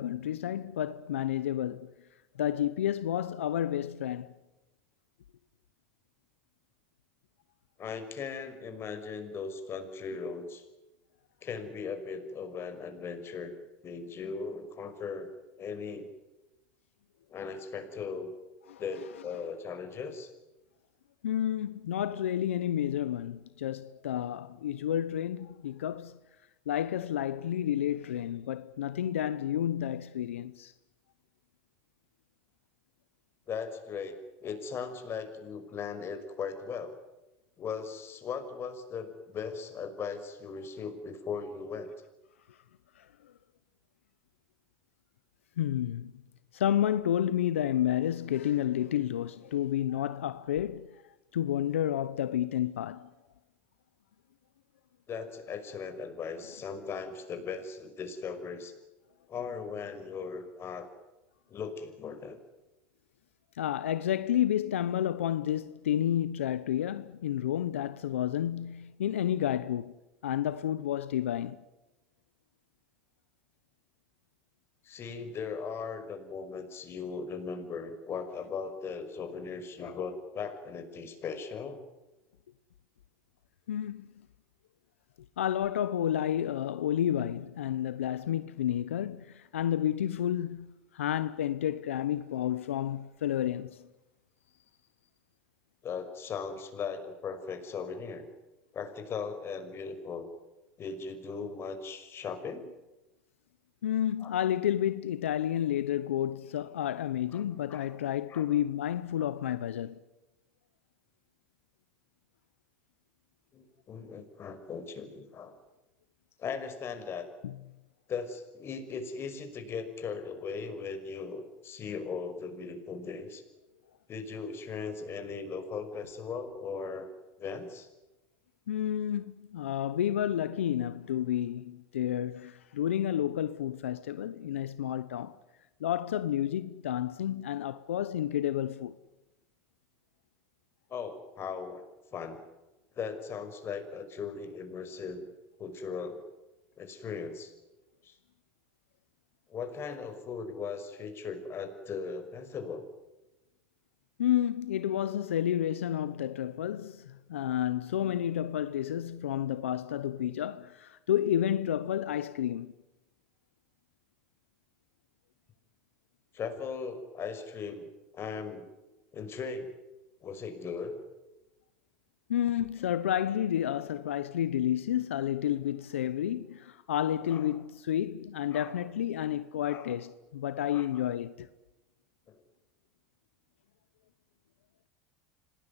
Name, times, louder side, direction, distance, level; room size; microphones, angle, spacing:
voice 1, 0.0-1.9 2.4-4.3 18.7-18.8 21.2-26.2 26.7-30.7 42.5-42.6 43.0-43.1 45.6-46.1 46.5-51.0 51.3-53.1 63.5-69.9 70.2-71.6 83.7-84.1 85.4-93.8 103.8-110.0 117.4-117.6 128.7-135.4 135.8-138.9 154.2-162.7 172.3-181.5, left 11 dB, 90° left, 0.8 m, -30 dB
voice 2, 7.8-10.6 11.4-13.5 13.8-15.3 15.6-16.1 17.3-18.3 18.8-20.3 33.5-37.0 37.6-41.9 55.1-58.7 59.3-60.9 61.5-62.4 74.8-81.8 95.8-98.3 98.7-100.3 100.8-102.7 104.2-104.4 107.3-107.4 107.7-107.9 108.3-108.4 109.2-109.3 113.5-115.5 116.4-117.3 118.1-123.4 124.1-127.1 127.4-127.9 140.9-141.8 142.1-142.4 143.0-145.3 145.6-146.2 146.8-147.5 148.0-148.2 149.5-152.9 166.3-167.9 168.1-168.6 169.1-169.7 170.2-171.0 177.3-177.5 178.5-178.7 179.7-179.9 180.7-181.1 182.3-182.4, left 5 dB, 40° left, 5.8 m, -38 dB
26.5 x 19.0 x 9.7 m
hypercardioid pair, 95°, 7 cm